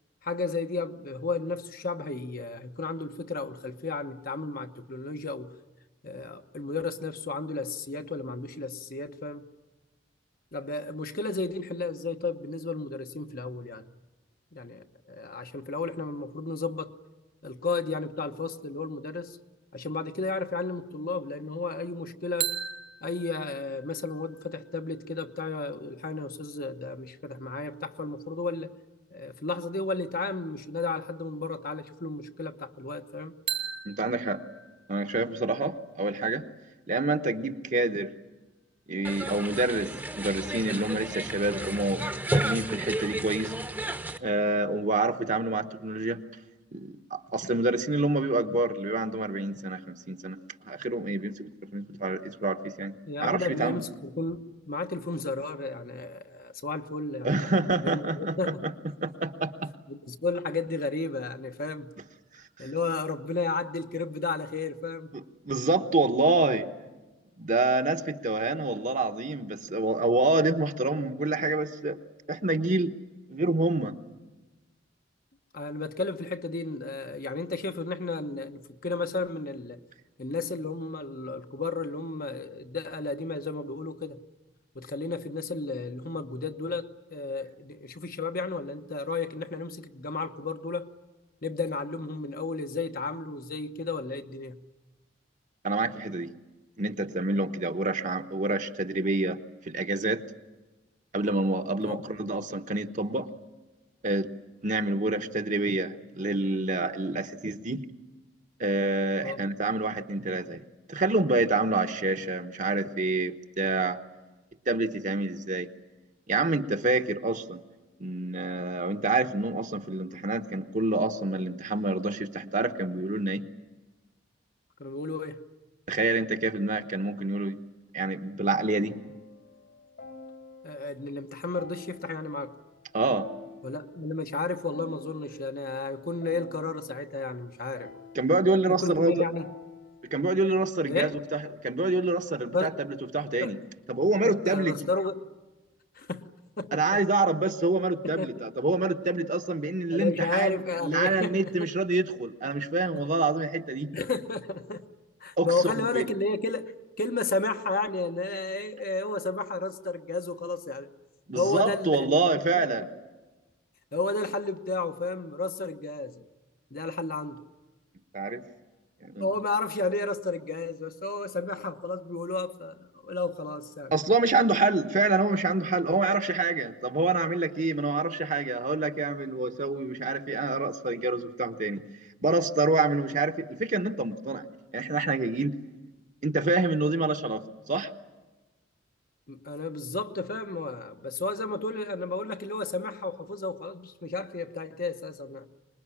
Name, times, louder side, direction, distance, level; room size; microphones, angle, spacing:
voice 1, 0.2-5.5 6.0-9.4 10.5-13.9 14.5-16.9 17.4-19.4 19.7-22.5 23.0-28.7 29.1-33.3 53.1-57.5 57.8-58.6 59.9-61.9 62.6-65.1 75.5-79.8 80.2-84.2 84.7-90.9 91.4-94.6 101.8-102.0 109.2-109.4 124.8-125.4 130.6-132.5 133.6-137.9 138.7-139.5 140.9-141.1 142.5-142.7 143.4-143.5 144.2-145.3 145.9-146.3 146.6-147.0 148.0-148.5 149.9-151.7 153.9-154.8 155.2-156.7 157.0-160.9 161.3-162.2 162.6-162.7 163.9-166.2 166.7-167.4 169.2-173.9 189.3-195.5, left 3 dB, 55° left, 1.1 m, -32 dB
sound 1, 22.4-26.2 33.5-37.3, right 9 dB, 70° right, 1.2 m, -39 dB
voice 2, 33.8-34.4 34.9-36.4 36.9-38.1 38.9-43.5 44.2-46.2 46.7-50.4 50.6-52.9 53.2-53.8 57.2-58.7 59.0-59.7 62.3-62.7 65.1-66.7 67.4-72.0 72.3-72.9 73.3-73.9 95.6-96.3 96.8-99.4 99.7-100.2 101.1-103.3 104.0-104.3 104.6-107.8 108.6-110.6 110.9-114.0 114.7-115.7 116.3-117.6 118.0-123.4 125.9-127.6 127.9-129.0 132.9-133.3 138.1-139.1 140.1-142.9 143.1-143.6 143.9-144.7 146.7-150.5 150.8-153.9 155.4-156.1 161.3-162.8 168.1-168.4 169.0-169.3 173.9-181.8 182.2-184.4 184.7-185.5 186.2-187.9, right 2 dB, 45° right, 1.2 m, -27 dB
sound 2, 39.1-44.2, right 1 dB, 10° right, 1.0 m, -32 dB
sound 3, 128.6-140.9, left 3 dB, 75° left, 4.0 m, -49 dB
25.5 x 21.0 x 9.9 m
head